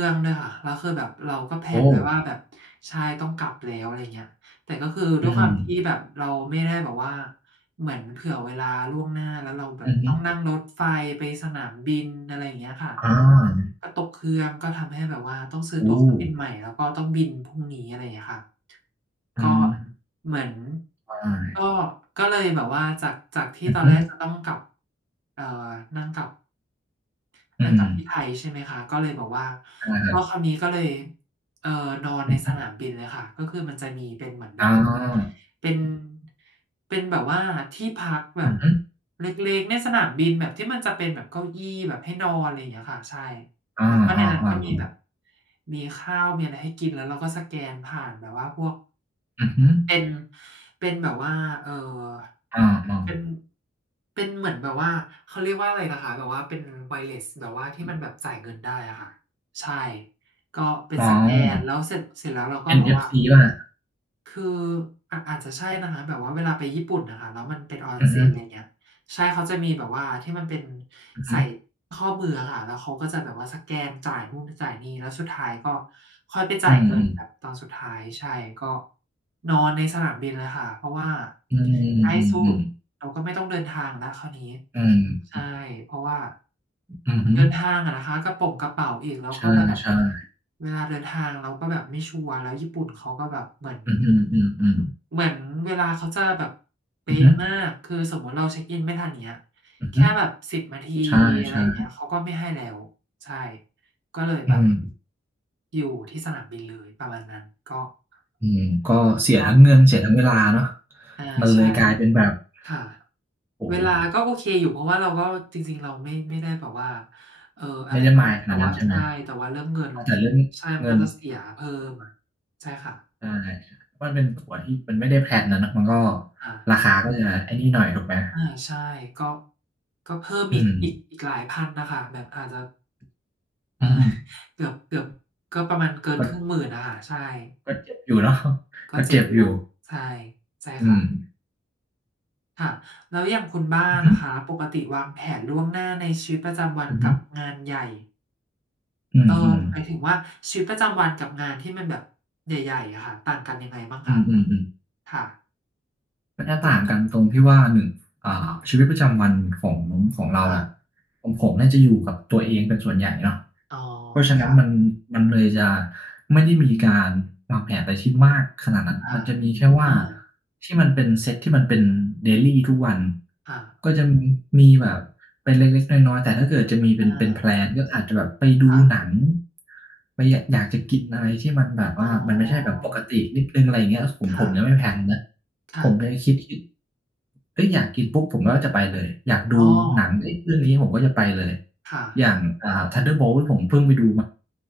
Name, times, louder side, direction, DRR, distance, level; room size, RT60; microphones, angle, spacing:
voice 1, 0.0-7.3 7.8-13.0 13.8-18.4 19.4-19.7 20.2-20.8 21.5-24.6 25.4-26.3 27.6-27.8 28.1-31.1 31.6-34.7 35.6-36.2 36.9-38.5 39.2-43.4 43.9-44.9 45.7-48.7 49.9-52.3 53.1-53.4 54.2-59.1 59.5-60.0 60.5-63.1 64.3-68.6 69.1-71.5 71.9-77.1 77.4-78.8 79.4-81.3 82.0-82.6 83.0-84.6 85.3-86.3 87.4-89.8 90.6-93.9 95.1-96.5 97.1-99.4 99.9-102.9 103.2-103.6 104.1-104.6 105.7-107.9 109.4-109.5 111.2-111.8 112.7-113.0 113.7-120.1 120.6-122.1 122.6-123.0 126.4-126.6 128.3-129.4 130.1-130.9 131.2-132.7 133.8-135.1 135.5-137.5 138.9-139.5 139.9-140.3 140.6-141.0 142.6-148.0 149.3-152.0 152.5-154.2 155.1-155.3 158.3-158.6 160.4-160.6 163.7-164.6 169.0-169.3 169.8-170.1 173.5-173.7 177.0-177.4 178.7-178.8 182.0-183.0 184.3-184.5 185.7-185.9 189.5-190.0 191.9-192.2, right 2 dB, 60° right, 2 dB, 0.7 m, -28 dB
voice 2, 1.7-2.0 5.2-5.6 9.8-10.2 13.0-13.7 15.8-16.3 19.4-19.8 21.1-21.5 23.8-24.0 27.6-28.0 29.8-30.2 32.3-32.4 34.6-35.3 38.4-38.7 43.8-44.8 49.4-49.8 52.5-53.1 57.8-57.9 61.0-61.6 62.7-63.5 68.0-68.4 71.2-71.4 76.7-77.1 81.5-82.7 84.7-85.2 87.1-87.5 89.4-90.2 93.9-94.9 97.2-97.4 99.8-100.1 101.0-101.9 104.5-104.9 108.4-110.7 111.1-112.3 113.6-113.9 117.9-119.0 120.0-120.4 120.8-121.1 123.2-123.6 124.0-126.2 126.7-128.4 130.5-130.9 133.8-134.2 136.2-136.3 137.7-139.6 140.8-141.2 144.0-144.2 146.9-147.1 149.1-149.7 154.1-154.7 156.4-157.9 158.2-160.7 161.2-163.4 164.1-170.0 170.6-173.2 173.8-175.0 175.5-179.4 179.7-179.8 180.2-185.2 185.8-186.6 187.6-191.6 192.2-194.2, equal, 10° right, -1 dB, 0.4 m, -18 dB
2.5 x 2.3 x 2.2 m, 0.31 s
head